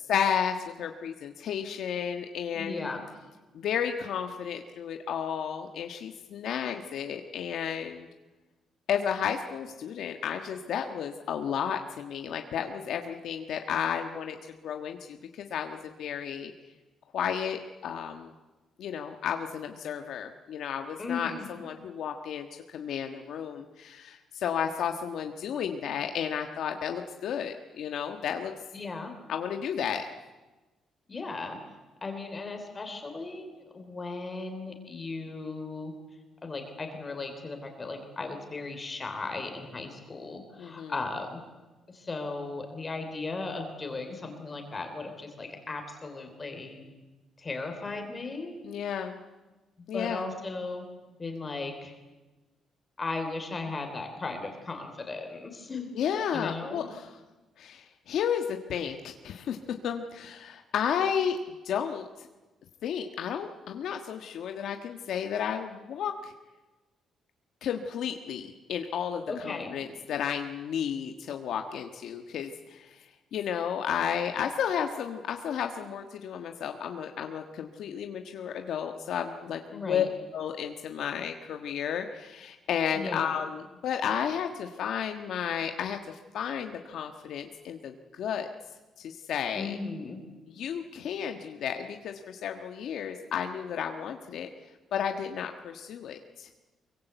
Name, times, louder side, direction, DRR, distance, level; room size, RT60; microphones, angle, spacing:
voice 1, 0.1-2.9 3.5-8.1 8.9-16.5 17.1-18.3 18.8-28.5 29.3-30.0 40.6-40.9 48.6-49.2 49.9-50.3 55.9-57.2 57.6-59.6 59.8-62.3 62.8-66.3 67.6-80.1 80.3-88.5 89.0-89.8 90.5-94.5 94.9-96.5, left 8 dB, 65° left, 5 dB, 1.5 m, -32 dB
voice 2, 2.5-3.0 21.0-21.5 28.7-29.1 31.1-31.6 32.0-33.4 33.7-35.9 36.4-41.4 41.9-46.8 47.4-48.6 49.8-50.9 51.2-51.9 53.0-55.9 56.3-56.9 69.3-69.7 79.7-80.1 82.9-83.3 89.5-90.2, left 3 dB, 20° left, 5 dB, 3.3 m, -36 dB
24.5 x 23.0 x 8.2 m, 1.2 s
cardioid pair, 160°, 0 cm